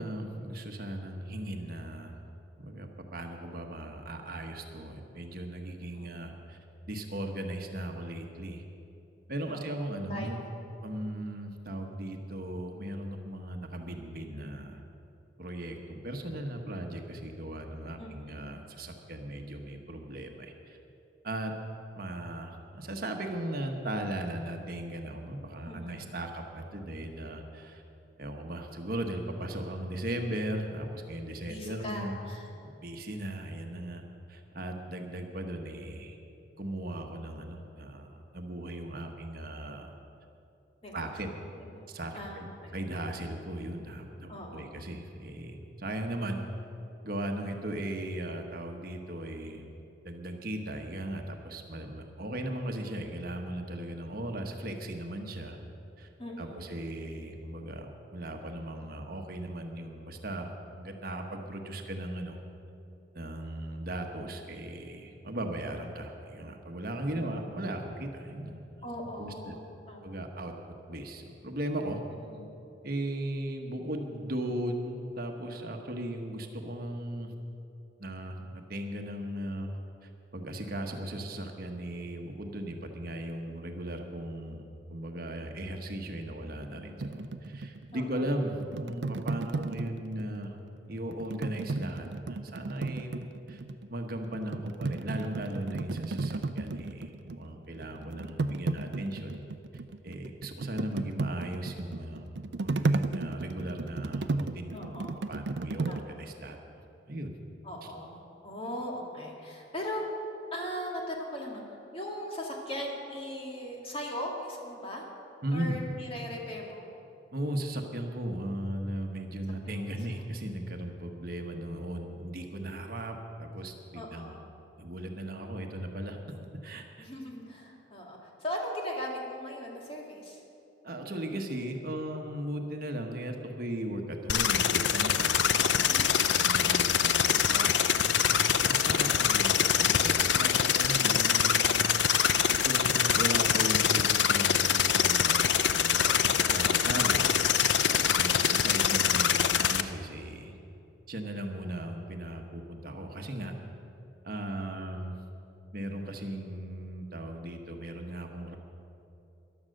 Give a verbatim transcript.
Ah, gusto sanang hingin na kumbaga papaano ko ba maaayos 'to, medyo nagiging, ah, disorganized na ako lately. Meron kasi akong ano, Kahit um, tawag dito, meron akong mga nakabitbit na proyekto, personal na project kasi gawa ng Mm. aking, ah, sasakyan medyo may problema, eh. At ma masasabi kong natala na, natinggan ako, baka nga Mm. na-stuck up na 'to dahil, ah, ewan ko ba, siguro dahil papasok ang December, tapos ngayong Busy December ka. na, busy na, ayan na nga. At dagdag pa dun, eh, kumuha ako ng ano, ah, nabuhay yung aking, ah, raket, Negosyo. side Ah, side okey. hustle ko yun na nabuhay Oo. kasi, eh, sayang naman gawa ng ito, eh, ah, tawag dito, eh, dagdag kita, ika nga, tapos ma ma okey naman kasi siya, eh, kailangan mo lang talaga ng oras, flexi naman siya. Tapos, Mm. eh, kumbaga wala pa namang, ah, okey naman yung basta hangga't nakakapag-produce ka ng ano, ng datos, eh, mababayaran ka, ika nga. 'Pag wala kang ginawa, wala kang kita, yun lang. As simple as that. Oo, Kumbaga tama. output base. Problema ko, eh, bukod dun, tapos actually yung gusto ko ngang na natenga ng, ah, pag-asikaso ko sa sasakyan, eh, bukod dun, eh, pati nga yung regular kong kumbaga ehersisyo, eh, nawala na rin. So, di ko alam Mm. kung papaano ko ngayon, ah, i-o-organize lahat na sana, eh, magampanan ko pa rin lalong-lalo na yung sa sasakyan, eh, mukhang kailangan ko ng bigyan ng atensyon. Eh, gusto ko sana maging maayos yung, ah, magiging, ah, regular na routine ko kung Oo. papaano ko Tama. i-o-organize lahat, ayun. Oo. Oh, okey. Pero, ah, matanong ko lang 'no, yung sasakyan, eh, sa'yo mismo ba or Hmm. nire-repair mo? Oo, sasakyan ko, ah, na medyo Sasakyan mo natenga na, eh, mismo. kasi nagkaroong problema noon, hindi ko naharap, tapos biglang Oo. nagulat na lang ako ito na pala. Oo. So, anong ginagamit mo ngayon na service? Ah, actually kasi, um, buti na lang, eh, at ako'y work at home, eh, work from home. Hmm. Siya na lang muna ang pinapupunta ko kasi nga, ah, meron kasing tawag dito, meron nga akong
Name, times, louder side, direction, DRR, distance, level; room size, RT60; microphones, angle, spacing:
voice 1, 0.0-2.2 2.6-6.6 6.9-8.6 9.3-10.4 10.8-14.8 15.4-20.8 21.2-21.5 22.0-27.8 28.2-32.2 32.6-34.0 34.3-36.2 36.6-40.0 40.9-41.3 41.9-46.4 47.0-49.7 50.0-55.6 56.0-56.1 56.4-62.4 63.1-68.8 69.2-69.5 70.0-70.5 70.9-72.0 72.8-77.3 78.0-90.6 90.9-93.6 93.9-99.4 100.0-102.3 102.6-104.9 105.3-106.6 107.1-107.4 107.8-107.9 115.4-115.8 117.3-124.4 124.8-127.0 130.8-141.8 142.5-147.3 147.9-150.6 151.1-153.5 154.2-155.2 155.7-158.6, right 1 dB, 50° right, 3 dB, 1.1 m, -37 dB
voice 2, 5.8-6.3 9.5-10.3 18.0-18.4 25.7-26.2 31.5-32.5 40.8-41.3 41.7-41.8 42.1-42.7 44.3-44.8 56.2-56.7 67.1-67.5 68.8-69.6 69.9-70.1 72.3-72.5 87.9-88.3 98.4-98.9 104.7-105.2 105.9-106.2 107.6-110.1 110.5-115.0 115.5-116.9 119.6-119.8 123.9-124.4 127.0-130.4 135.9-136.7, equal, 30° left, -1 dB, 2.1 m, -39 dB
sound 1, 87.0-90.5 91.1-93.9 94.2-97.5 97.8-106.0, right 3 dB, 70° right, 0.5 m, -34 dB
sound 2, 134.3-149.8, left 8 dB, 75° left, 0.5 m, -25 dB
14.5 x 11.0 x 6.4 m, 2.8 s
head